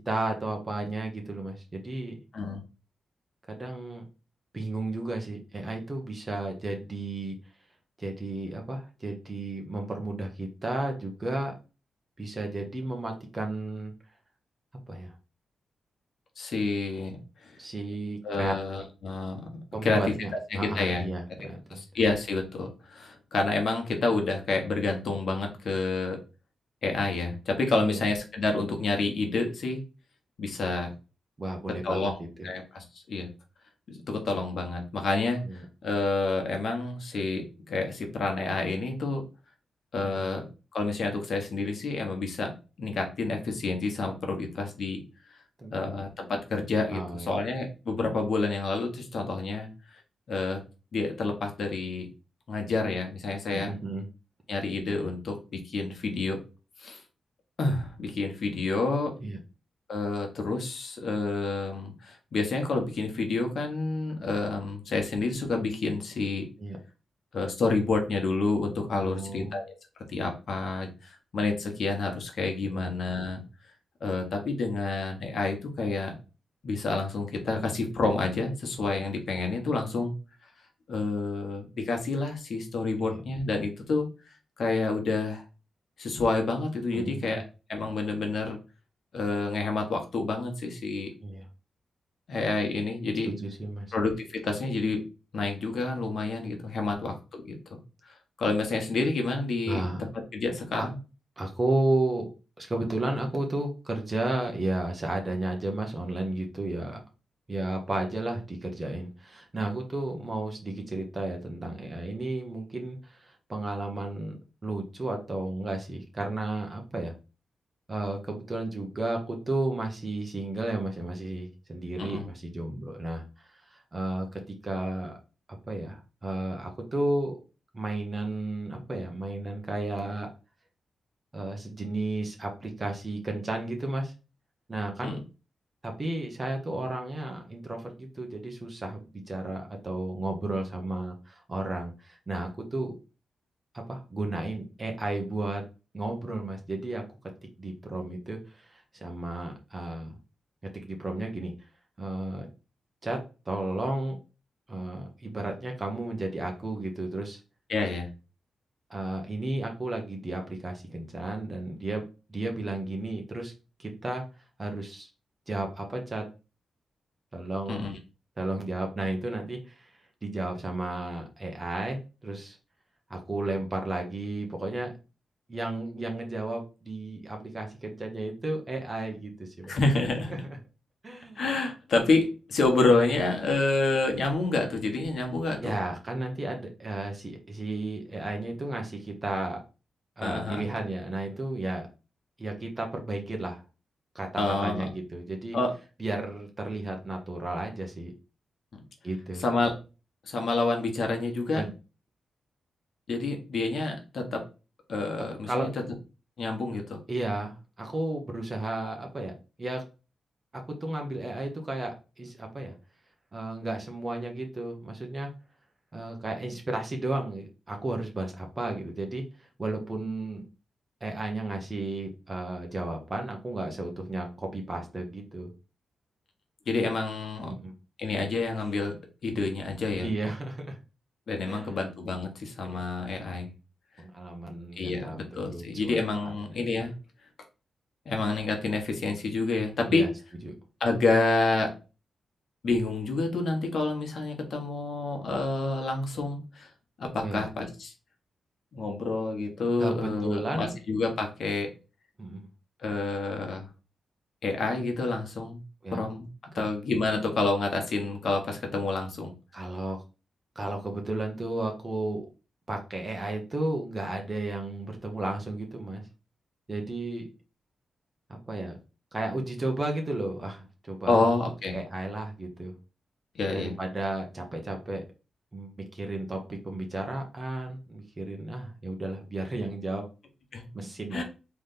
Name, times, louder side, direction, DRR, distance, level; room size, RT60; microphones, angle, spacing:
voice 1, 0.0-2.2 3.5-4.0 4.5-7.3 8.0-11.5 12.2-13.9 14.9-15.1 17.6-18.6 19.7-21.8 27.7-28.0 31.4-32.5 35.4-35.6 40.0-40.3 45.6-45.8 46.9-47.3 53.5-54.1 59.2-59.4 66.6-66.8 68.9-69.5 72.6-72.9 77.5-77.6 83.0-83.2 86.9-87.4 91.2-91.4 93.2-93.9 96.9-97.0 99.7-100.0 100.7-100.9 101.4-102.3 102.6-107.0 107.5-114.4 114.6-117.1 117.9-125.1 125.6-127.4 127.7-130.3 131.3-134.1 134.7-135.2 135.8-142.9 143.7-145.6 145.9-147.0 147.6-150.1 150.7-151.5 152.0-152.5 153.0-153.2 153.4-154.2 154.7-157.4 158.9-162.0 162.3-163.5 163.8-164.2 164.6-165.1 165.5-166.2 167.3-167.9 168.4-169.9 170.2-172.6 173.1-174.9 175.5-179.7 180.3-180.4 181.0-181.4 185.6-189.6 190.2-191.8 192.4-193.6 194.1-195.6 196.0-198.1 199.0-199.4 201.5-201.7 205.2-205.7 207.1-209.3 209.6-209.8 210.7-212.7 213.3-215.3 215.9-220.4 221.0-225.5 227.4-227.7 230.0-230.8 231.5-231.8 232.6-232.8 234.0-236.3 239.9-240.1 240.4-240.5 247.2-247.5 249.8-250.8 252.2-252.5 255.8-256.0 256.5-256.6 259.5-260.0 260.5-262.2 262.7-266.0 266.7-267.3 268.3-268.8 269.1-271.3 271.6-272.7 273.5-275.0 275.5-280.0 280.7-281.2, right 2 dB, 30° right, 3 dB, 1.5 m, -33 dB
voice 2, 16.4-17.2 17.4-17.6 18.2-20.1 20.5-21.0 21.7-26.2 26.8-29.8 30.4-30.9 31.8-33.3 33.9-39.2 39.9-40.5 40.7-42.5 42.8-45.0 45.7-50.0 50.3-50.6 50.9-52.1 52.5-53.7 54.5-56.4 56.8-57.0 57.6-59.1 59.9-66.5 67.3-69.7 70.1-73.4 74.0-76.1 76.6-80.1 80.9-84.1 84.6-85.4 86.0-87.4 87.7-88.6 89.1-91.1 92.3-93.3 93.9-95.0 95.3-97.8 98.1-101.0 122.0-122.2 135.0-135.2 157.7-158.1 167.7-168.0 179.7-180.4 181.3-185.7 190.2-190.6 194.4-194.9 195.5-195.7 198.7-198.8 199.4-199.7 200.2-201.6 203.1-204.4 204.9-205.7 206.4-207.0 226.7-227.5 228.0-228.9 229.2-230.1 231.3-233.5 234.8-236.9 238.0-240.1 240.8-241.7 242.6-246.7 247.0-247.9 248.7-251.7 252.8-253.7 254.4-255.6 255.9-256.3 256.5-259.3 271.1-271.8 273.3-273.8 280.5-280.6 281.1-281.2, left 3 dB, 65° left, 3 dB, 1.3 m, -29 dB
3.9 x 3.5 x 3.8 m, 0.31 s
cardioid pair, 75°, 0 cm